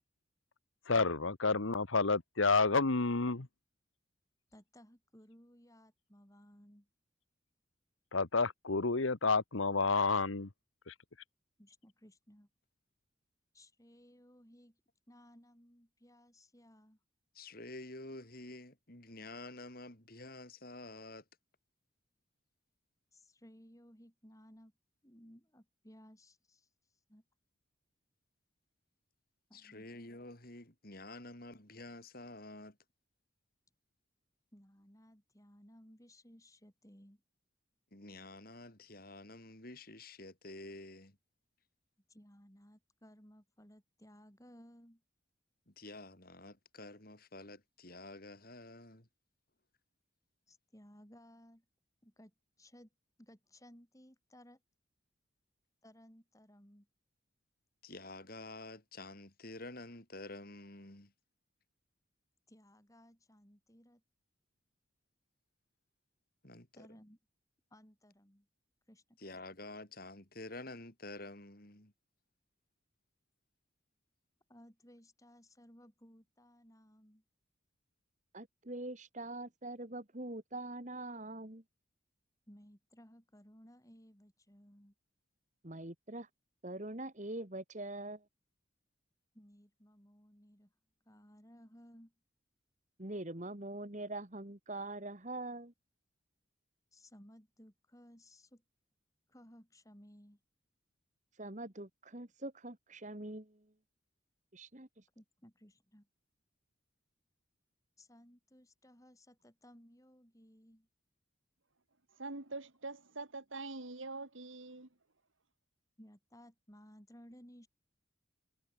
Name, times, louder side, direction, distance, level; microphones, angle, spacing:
voice 1, 0.9-3.5 8.1-10.5 10.9-11.0, left 4 dB, 80° left, 1.4 m, -30 dB
voice 2, 4.5-6.9 11.6-12.5 13.5-14.8 15.1-17.0 23.1-24.7 25.0-26.7 27.1-27.2 29.5-29.8 34.5-37.2 42.1-45.0 50.5-51.6 52.0-52.9 53.2-54.6 55.8-56.9 62.5-64.0 66.7-67.2 67.7-68.5 68.9-69.2 74.5-77.2 82.5-84.9 89.3-90.7 91.0-92.1 96.9-98.6 99.3-100.4 105.1-106.1 108.0-110.9 116.0-117.7, equal, 15° left, 6.7 m, -60 dB
voice 3, 17.3-21.2 29.5-32.8 37.9-41.2 45.7-49.1 57.8-61.1 66.4-66.9 69.2-71.9, left 2 dB, 45° left, 3.6 m, -49 dB
voice 4, 78.3-81.6 85.6-86.3 86.6-88.3 93.0-95.7 101.3-103.7 104.5-105.1, right 2 dB, 35° right, 2.0 m, -43 dB
voice 5, 112.2-114.9, right 3 dB, 75° right, 2.6 m, -44 dB
head